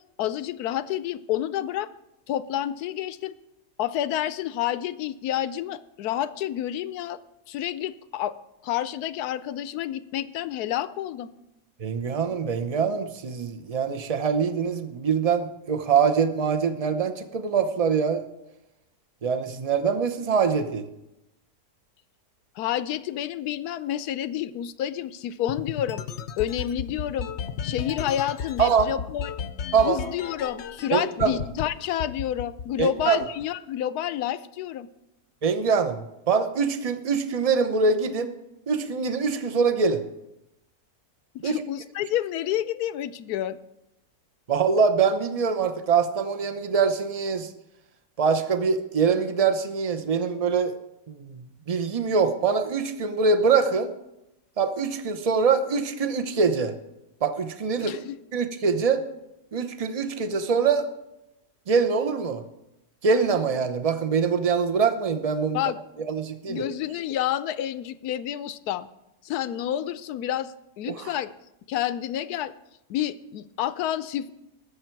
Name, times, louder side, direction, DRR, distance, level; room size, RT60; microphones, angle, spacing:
voice 1, 0.2-1.9 2.3-3.3 3.8-7.2 7.5-8.3 8.6-11.3 22.6-26.0 26.4-27.3 27.6-29.3 29.8-34.9 41.3-43.6 57.8-58.2 65.5-65.8 66.5-68.9 69.2-71.3 71.7-72.5 72.9-74.3, left 11 dB, 80° left, 15 dB, 1.1 m, -29 dB
voice 2, 11.8-18.2 19.2-20.9 28.6-28.9 29.7-30.0 30.9-31.4 32.8-33.2 35.4-38.3 38.7-40.0 41.4-41.5 44.5-47.5 48.2-50.7 51.1-53.9 54.6-56.7 57.2-58.0 58.3-59.0 59.5-60.9 61.7-62.4 63.0-65.6 66.0-66.7 70.9-71.1, right 5 dB, 35° right, 8 dB, 0.7 m, -24 dB
sound 1, 25.5-30.9 31.2-31.6 32.0-33.4, left 7 dB, 55° left, 0.8 m, -33 dB
20.0 x 7.1 x 4.6 m, 0.90 s
omnidirectional pair, 1.6 m